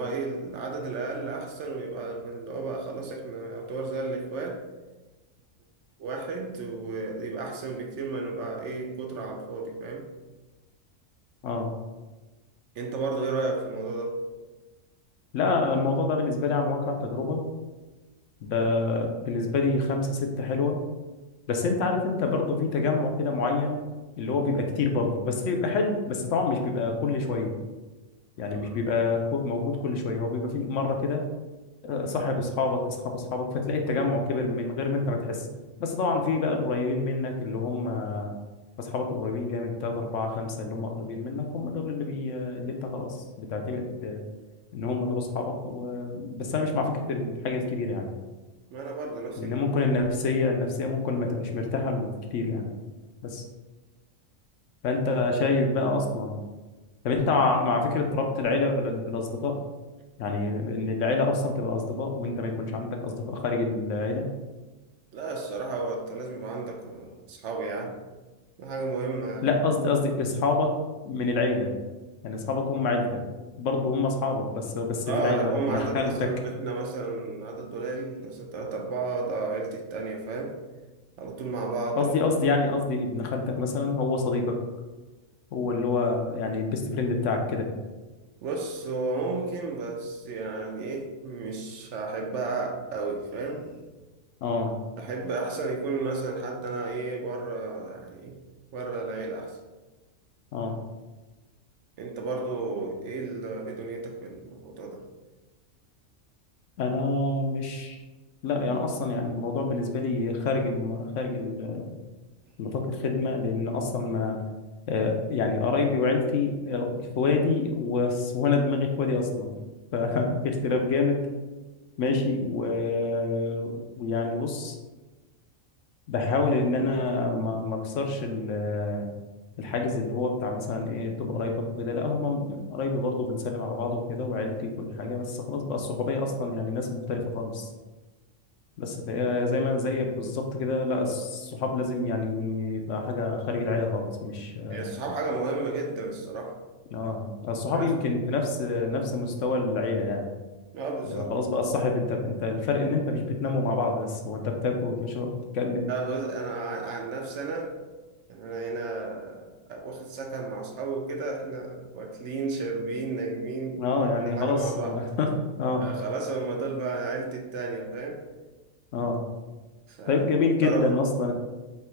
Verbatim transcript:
ايه العدد الأقل أحسن، ويبقى اللي هو بقى خلاص احنا يعتبر زي الإخوات واحد، ويبقى أحسن بكتير ما نبقى ايه كترة على الفاضي، فاهم؟ اه. انت برضه ايه رأيك في الموضوع ده؟ لا، الموضوع ده بالنسبه لي عن واقع تجربه، ب- بالنسبه لي خمسه سته حلوه. بس انت عارف انت برضه في تجمع كده معين اللي هو بيبقى كتير برضه، بس بيبقى حلو، بس طبعا مش بيبقى كل شويه. يعني مش بيبقى كو- موجود كل شويه، هو بيبقى في مره كده، آه، صاحب اصحابك اصحاب اصحابك، فتلاقي التجمع كبر من غير ما انت ما تحس. بس طبعا في بقى القريبين منك اللي هم اصحابك القريبين جامد، تلاته اربعه خمسه اللي هم قريبين منك، هم دول اللي بي... اللي انت خلاص بتعتمد آه، ان هم دول اصحابك و... بس انا مش مع فكره الحاجه الكبيره يعني. ما أنا برضه نفس لان ممكن الكلام. النفسيه النفسيه ممكن ما تبقاش مرتاحه كتير يعني. بس فانت شايف بقى اصلا، طب انت مع مع فكره ربط العيله بال- بالاصدقاء؟ يعني ان العيله اصلا تبقى اصدقاء وانت ما يكونش عندك اصدقاء خارج العيله؟ لا الصراحة هو أنت لازم يبقى عندك أصحاب يعني، دي حاجة مهمة يعني. لا، قصدي قصدي اصحابك من العيله، يعني اصحابك هم عيلتك برضه، هم اصحابك بس بس من اه العيله، لو هم من عدد مثلا خالتك. احنا مثلا عدد قليل مثلا تلاتة أربعة، ده عيلتي التانية، فاهم؟ على طول مع بعض. قصدي قصدي يعني قصدي ابن خالتك مثلا هو صديقك، هو اللي هو يعني البيست فريند بتاعك كده. بص هو ممكن، بس يعني ايه مش هحبها أوي، فاهم؟ اه. أحب أحسن يكون مثلا حد أنا ايه بره، يعني ايه بره العيلة أحسن. اه. انت برضو ايه اللي دنيتك في الموضوع ده؟ انا مش لا يعني اصلا يعني الموضوع بالنسبه لي خارج الم- خارج نطاق الخدمة، لأن أصلا ما آه، يعني قرايبي وعيلتي آه، في وادي وس- وأنا دماغي في وادي أصلا، ففي اختلاف جامد. ماشي و... ويعني بص، بحاول إن أنا ما ما أكسرش ال- الحاجز اللي هو بتاع مثلا إيه تبقى قرايبك وكده. لا، هم قرايبي برضه بنسلم على بعض وكده، وعيلتي كل حاجة، بس خلاص بقى الصحوبية أصلا يعني ناس مختلفة خالص. بس هي زي ما زيك بالظبط كده، لا الصحاب لازم يعني يبقى حاجة خارج العيلة خالص، مش هي الصحاب حاجة مهمة جدا الصراحة. اه. الصحاب لازم. يمكن في نفس نفس مستوى العيلة يعني. اه لأن خلاص بالظبط. بقى الصاحب، انت انت الفرق ان انت مش بتناموا مع بعض بس، هو انت بتاكل وتشرب لا وتتكلم. بص انا عن عن نفسي انا، يعني انا هنا واخد سكن مع اصحابي وكده، احنا واكلين شاربين نايمين اه كل يعني حاجة مع خلاص. بعض. آه، اه. خلاص هم دول بقى عيلتي التانية، فاهم؟ اه. طيب جميل جدا فمضطر. اصلا.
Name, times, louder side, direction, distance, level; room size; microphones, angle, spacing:
voice 1, 0.0-4.7 6.0-10.1 12.8-14.2 28.6-28.7 48.7-49.5 65.1-68.0 68.6-69.6 75.1-80.6 81.2-82.1 88.4-93.9 95.0-98.4 98.7-99.6 102.0-105.1 144.7-146.6 147.7-148.0 150.7-151.3 155.9-157.8 158.3-163.8 164.3-165.0 165.8-168.2 169.9-170.2 170.6-171.0, right 3 dB, 70° right, 0.8 m, -32 dB
voice 2, 15.3-17.4 18.4-20.8 21.5-23.8 24.2-27.5 28.4-31.2 31.8-35.5 35.8-38.3 38.8-44.2 44.7-48.1 49.4-52.7 53.2-53.4 54.8-56.4 57.0-59.6 60.2-64.3 69.4-70.7 71.1-71.7 72.2-73.2 73.6-76.3 82.0-84.6 85.5-87.7 94.4-94.8 100.5-100.8 106.8-108.0 108.4-111.9 112.6-114.4 114.9-119.5 119.9-121.2 122.0-124.8 126.1-129.1 129.6-137.7 138.8-144.9 146.9-150.3 151.0-155.9 163.8-165.3 165.6-165.9 168.9-169.2 170.1-171.3, left 3 dB, 75° left, 0.9 m, -27 dB
3.4 x 2.8 x 4.4 m
omnidirectional pair, 1.4 m